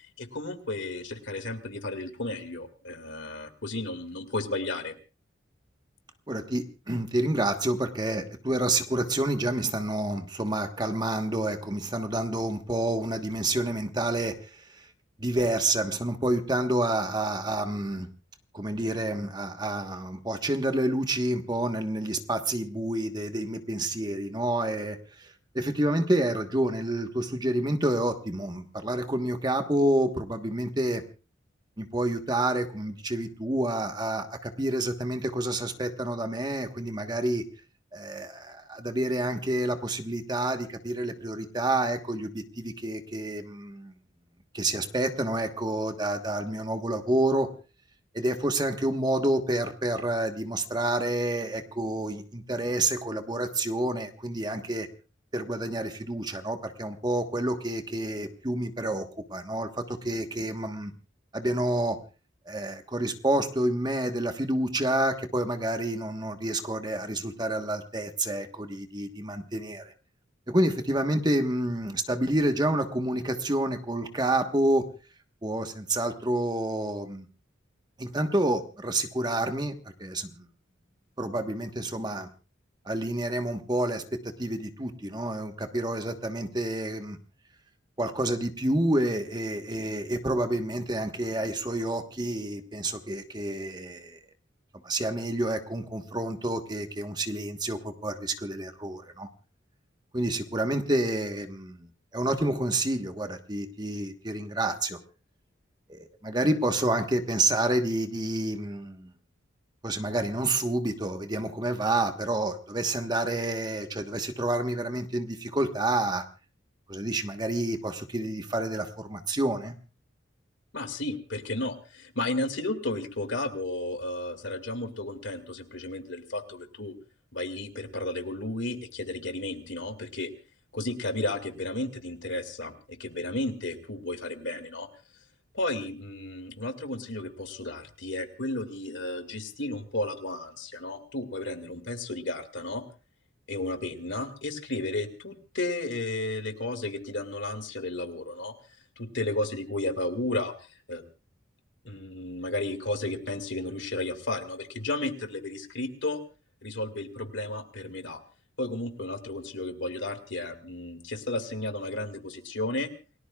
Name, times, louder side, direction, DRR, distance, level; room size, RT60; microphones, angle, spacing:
voice 1, 0.2-4.9 120.7-126.9 127.3-130.3 130.7-134.9 135.5-142.8 143.5-148.5 149.0-150.5 150.9-151.0 151.8-156.2 156.6-158.2 158.6-162.9, left 2 dB, 75° left, 8 dB, 2.1 m, -33 dB
voice 2, 6.3-14.9 15.2-18.1 18.5-31.0 31.8-37.4 37.9-43.9 44.5-47.5 48.1-54.9 55.3-60.9 61.3-62.0 62.5-69.9 70.5-74.9 75.4-77.3 78.0-80.5 81.2-82.3 82.8-87.2 88.0-94.2 94.8-99.3 100.1-105.0 105.9-109.1 109.8-116.2 116.9-119.7, right 1 dB, 20° right, 6 dB, 1.3 m, -29 dB
29.0 x 18.5 x 2.4 m, 0.34 s
head